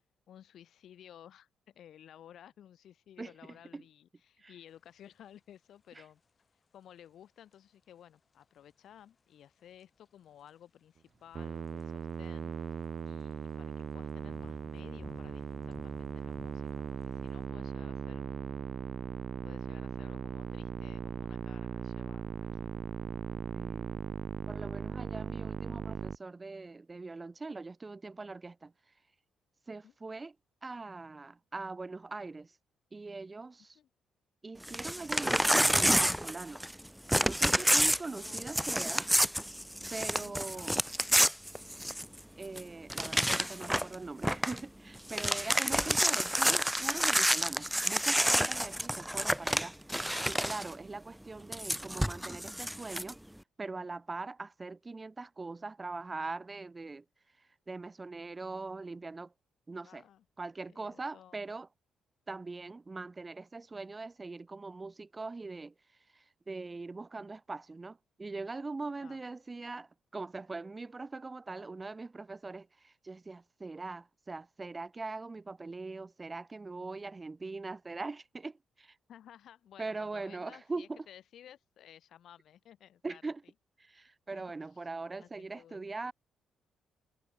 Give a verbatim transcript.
un suicidio eh, laboral, un suicidio laboral y, y educacional, eso, pero como le gusta, entonces dije, bueno, aprovecha y hace esto como algo principal de sostén y para que puedas tener más medios para disfrutar también de la música, porque si no puede llegar a ser, puede llegar a ser algo como triste, como una carga llevar. Sí. Por lo menos allá mi último profesor de, de violonchelo, yo estuve un tiempo en la orquesta, se fue a, a Buenos Aires y ellos hicieron allá una orquesta con venezolanos. No sé qué tan conocida sea, pero eh, la verdad es que no recuerdo el nombre, pero era una orquesta de puros, puros venezolanos. Muchas personas de aquí se fueron para allá. Y claro, es la cuestión de cómo mantener este sueño, pero a la par hacer quinientas cosas, trabajar de, de, de mesonero, limpiando, no sé, Ah, cualquier cosa, eso. pero también mantener ese sueño de seguir como músicos y de, de ir buscando espacios, ¿no? Y yo en algún momento yo Claro. decía, como se fue mi profe como tal, uno de mis profesores, yo decía, ¿será? O sea, ¿será que hago mi papeleo? ¿Será que me voy a Argentina? ¿Será que? Bueno, Pero cuando bueno, vengas, si es que te decides, eh, llámame. Claro, sí. pero bueno, por ahora el seguir Actitud. estudiando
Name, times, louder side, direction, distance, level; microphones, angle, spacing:
voice 1, 0.3-6.2 6.7-12.5 13.0-18.5 19.4-22.7 25.1-25.7 29.8-29.9 33.7-33.9 37.7-38.8 40.1-40.8 45.4-46.0 59.8-60.2 60.6-61.6 69.0-69.2 79.1-83.3 84.3-84.4 85.2-85.9, left 10 dB, 70° left, 7.3 m, -56 dB
sound 1, 4.7-17.5, left 5 dB, 35° left, 6.7 m, -58 dB
Musical instrument, 11.3-26.2, right 6 dB, 45° right, 0.7 m, -38 dB
voice 2, 23.5-24.0 24.5-28.7 29.7-30.3 30.6-32.5 32.9-33.8 34.4-36.6 37.2-39.1 39.9-40.8 42.4-49.8 50.3-53.2 53.6-57.0 57.7-59.3 59.7-60.0 60.4-61.7 62.3-65.7 66.1-79.0 79.8-81.0 83.0-83.4 83.8-86.1, right 3 dB, 25° right, 1.1 m, -42 dB
Crumpling crinkling / Tearing, 34.6-36.8 37.1-42.2 42.6-42.7 42.9-43.9 44.2-44.6 45.0-50.7 51.5-53.1, equal, 5° right, 0.5 m, -29 dB
cardioid pair, 90°, 0 cm